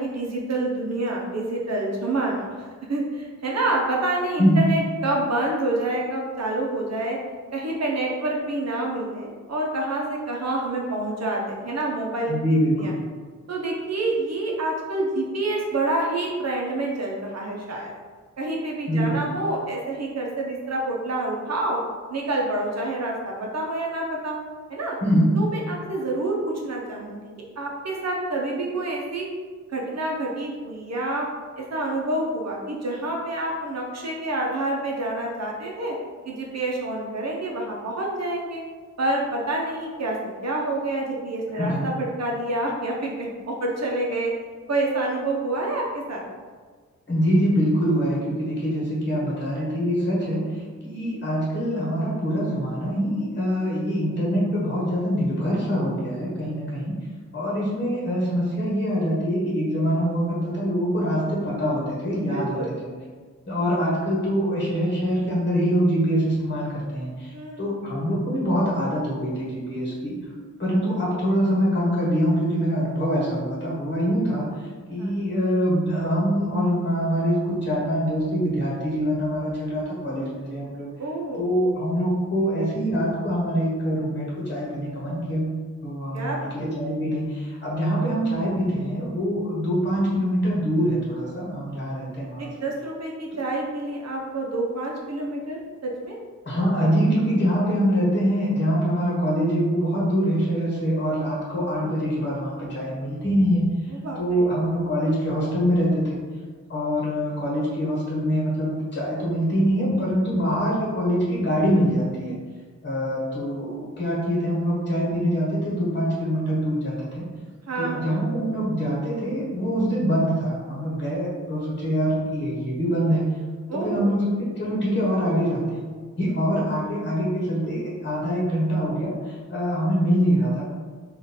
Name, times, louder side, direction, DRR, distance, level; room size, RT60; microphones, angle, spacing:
voice 1, 0.0-2.5 2.9-7.2 7.5-12.3 12.7-12.9 13.5-17.9 18.4-21.8 22.1-24.9 25.4-27.3 27.6-29.3 29.7-31.3 31.6-35.9 36.2-38.6 39.0-40.2 40.4-44.3 44.7-46.2 62.3-62.7 67.3-67.8 75.0-75.1 81.0-81.5 86.1-86.5 92.4-96.2 103.9-104.4 117.7-118.0 123.7-124.1, right 2 dB, 55° right, -2 dB, 0.9 m, -27 dB
voice 2, 12.3-12.9 18.9-19.2 25.0-25.3 41.5-41.9 47.1-50.4 50.8-57.0 57.3-62.9 63.5-67.3 67.6-70.1 70.6-74.5 74.9-80.9 81.4-85.5 85.8-92.5 96.4-103.7 104.2-106.2 106.7-112.3 112.8-117.2 117.8-123.3 123.7-125.8 126.2-129.1 129.5-130.6, equal, 35° left, -5 dB, 1.2 m, -24 dB
3.8 x 2.6 x 4.1 m, 1.5 s
wide cardioid pair, 130°, 31 cm